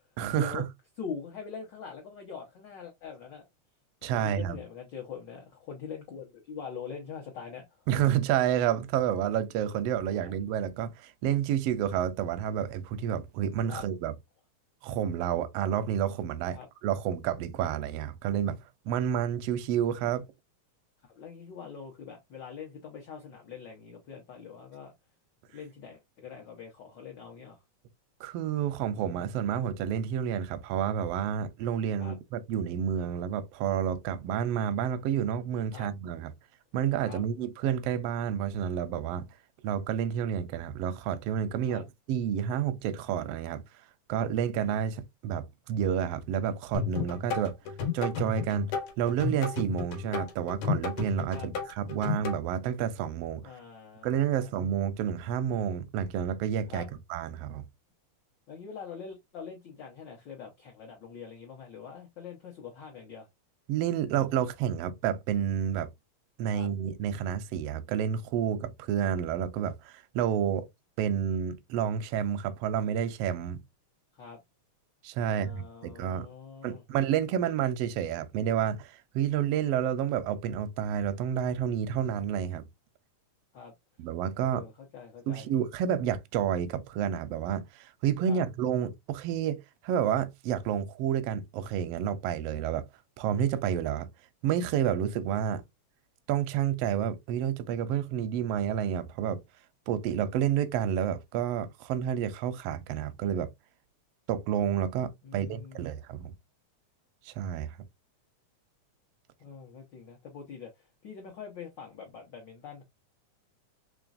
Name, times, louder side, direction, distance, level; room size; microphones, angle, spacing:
voice 1, 0.2-0.7 4.0-4.6 7.9-14.1 14.8-18.6 18.9-20.2 28.2-36.3 36.7-39.3 39.6-43.6 44.1-47.6 47.9-48.7 49.0-53.4 54.0-57.6 63.7-65.9 66.4-70.7 71.0-73.6 75.0-76.3 76.6-82.6 84.0-84.6 85.3-89.6 89.8-92.9 93.2-94.1 94.4-95.6 96.3-99.4 99.9-103.5 104.3-106.3 107.2-107.8, right 9 dB, 80° right, 1.4 m, -30 dB
voice 2, 1.0-3.4 4.0-7.8 10.1-10.3 13.7-13.8 16.5-16.7 21.0-24.9 25.5-27.6 32.0-32.2 35.7-35.9 37.0-37.2 41.7-41.8 51.3-51.5 53.4-54.5 56.7-56.9 58.5-63.3 66.5-66.7 74.2-74.4 75.3-76.8 83.5-83.7 84.4-85.5 88.3-88.4 105.2-105.8 109.4-110.7 111.0-112.8, left 6 dB, 80° left, 1.0 m, -43 dB
sound 1, 46.7-52.4, left 6 dB, 60° left, 1.6 m, -32 dB
4.4 x 3.1 x 2.4 m
omnidirectional pair, 3.3 m